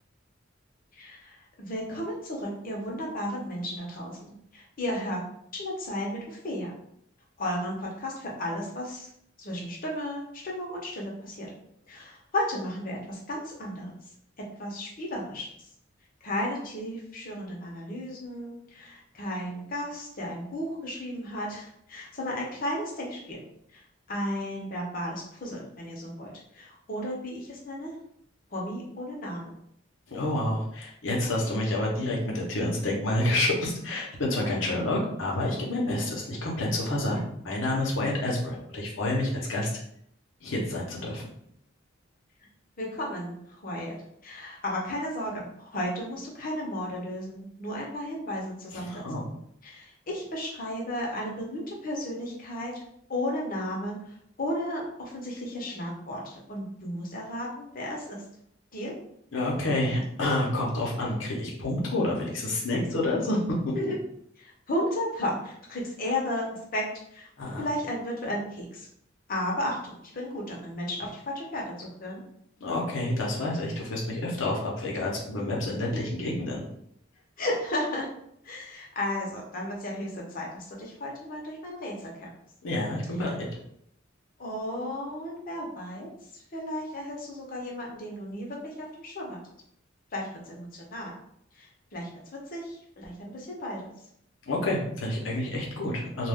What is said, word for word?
Willkommen zurück, ihr wunderbaren Menschen da draußen. Ihr hört Zwischen den Zeilen mit Ophelia, euren Podcast für alles, was zwischen Stimme, Stimmung und Stille passiert. Heute machen wir etwas ganz anderes, etwas Spielerisches. Keine tiefschürenden Analysen, kein Gast, der ein Buch geschrieben hat, sondern ein kleines Denkspiel. Ein verbales Puzzle, wenn ihr so wollt. Oder wie ich es nenne, Hobby ohne Namen. Oh wow, jetzt hast du mich aber direkt mit der Tür ins Denkmal geschubst. Ich bin zwar kein Sherlock, aber ich gebe mein Bestes, nicht komplett zu versagen. Mein Name ist Wyatt Asbrook und ich freue mich als Gast hier sein zu dürfen. Willkommen, Wyatt. Aber keine Sorge, heute musst du keine Morde lösen, nur ein paar Hinweise Oh, zusammensetzen. Ich beschreibe eine berühmte Persönlichkeit ohne Name, ohne offensichtliche Schlagworte. Und du musst erraten, wer es ist. Deal? ja, okay. Ah, kommt drauf an, kriege ich Punkte oder wenigstens Snacks oder so? Punkte? Ha, du kriegst Ehre, Respekt und Ah, vielleicht einen virtuellen Keks. Aber Achtung, ich bin gut darin, Menschen auf die falsche Fährte zu führen. okay, das weiß ich. Du führst mich öfter auf Abwege als Google Maps in ländlichen Gegenden. Also, dann wird es ja höchste Zeit, dass du dich heute mal durch mein Rätsel kämpfst. Ja, ich bin bereit. Und wer weiß, vielleicht erhältst du sogar jemanden, den du nie wirklich auf dem Schirm hattest. Vielleicht wird es emotional, vielleicht wird es witzig, vielleicht ein bisschen beides. Okay, finde ich eigentlich echt gut. Also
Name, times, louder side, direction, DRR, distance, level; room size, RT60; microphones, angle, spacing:
voice 1, 1.0-5.2 5.5-6.7 7.4-9.1 9.4-11.5 11.9-13.9 14.6-15.5 16.2-23.4 23.7-27.9 28.5-29.5 42.8-44.0 44.2-49.0 49.6-52.8 53.1-58.2 58.7-58.9 63.7-64.0 64.4-66.8 67.1-67.3 67.6-68.9 69.3-72.2 75.8-76.0 77.4-78.1 78.4-82.3 83.2-83.3 84.4-86.1 86.3-89.4 90.1-91.1 91.5-93.9, left 1 dB, 45° left, -2 dB, 0.8 m, -34 dB
voice 2, 30.1-39.7 40.4-41.2 48.7-49.2 59.3-63.8 67.4-67.6 72.6-76.6 82.6-83.5 94.5-96.3, left 1 dB, 75° left, -2 dB, 0.8 m, -28 dB
2.4 x 2.2 x 3.4 m, 0.72 s
head